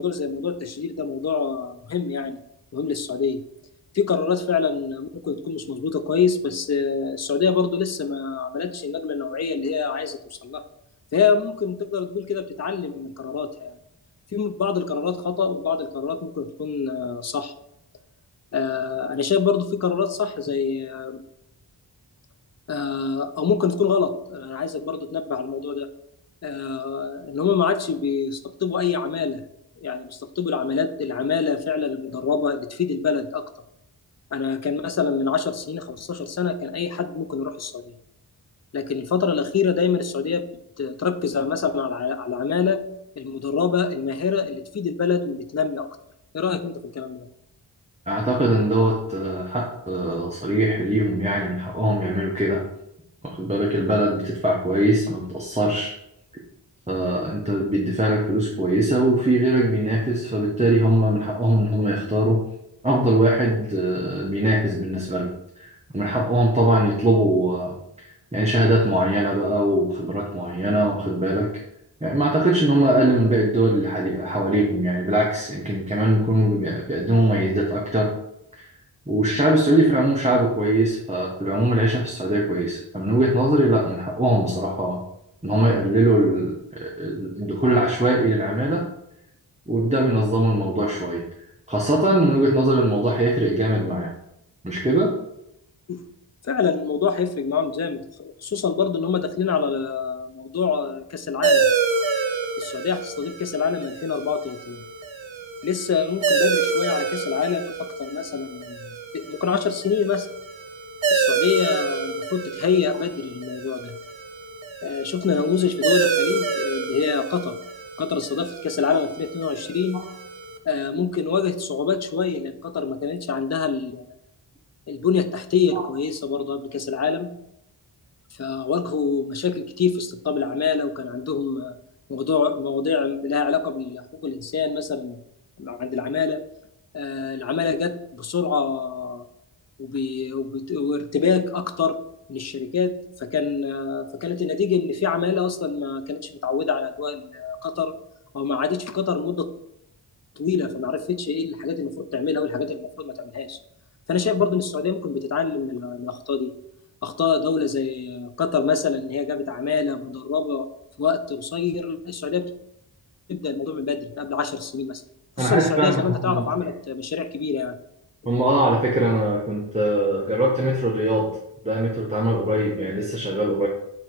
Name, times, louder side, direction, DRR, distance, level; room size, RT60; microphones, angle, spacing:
voice 1, 0.0-2.4 2.7-3.4 3.9-10.6 11.1-13.7 14.3-17.5 18.5-21.2 22.7-25.9 26.4-29.4 29.8-33.4 34.3-37.8 38.7-40.5 40.8-42.8 43.2-45.9 46.3-47.3 95.9-96.0 96.4-101.6 102.6-104.8 105.6-110.3 111.1-114.0 114.8-117.6 118.0-120.1 120.7-124.0 124.9-127.3 128.4-131.7 132.1-135.2 135.6-136.4 136.9-139.2 139.8-142.0 142.3-147.9 148.3-149.5 150.4-153.6 154.1-156.5 157.0-160.7 161.0-162.5 163.3-165.0 165.4-167.8, left 6 dB, 35° left, 10 dB, 0.5 m, -25 dB
voice 2, 48.1-52.6 53.2-55.9 56.9-62.4 62.8-65.3 65.6-67.7 68.3-71.5 72.0-78.1 78.6-78.7 79.1-85.0 85.4-88.8 89.7-91.2 91.7-94.1 94.6-95.1 125.7-125.8 165.4-166.4 168.3-171.3 171.6-173.7, right 1 dB, 15° right, -1 dB, 1.0 m, -21 dB
sound 1, 101.4-120.6, right 4 dB, 90° right, 0.8 m, -27 dB
8.7 x 3.0 x 4.6 m, 0.80 s
wide cardioid pair, 65°, 44 cm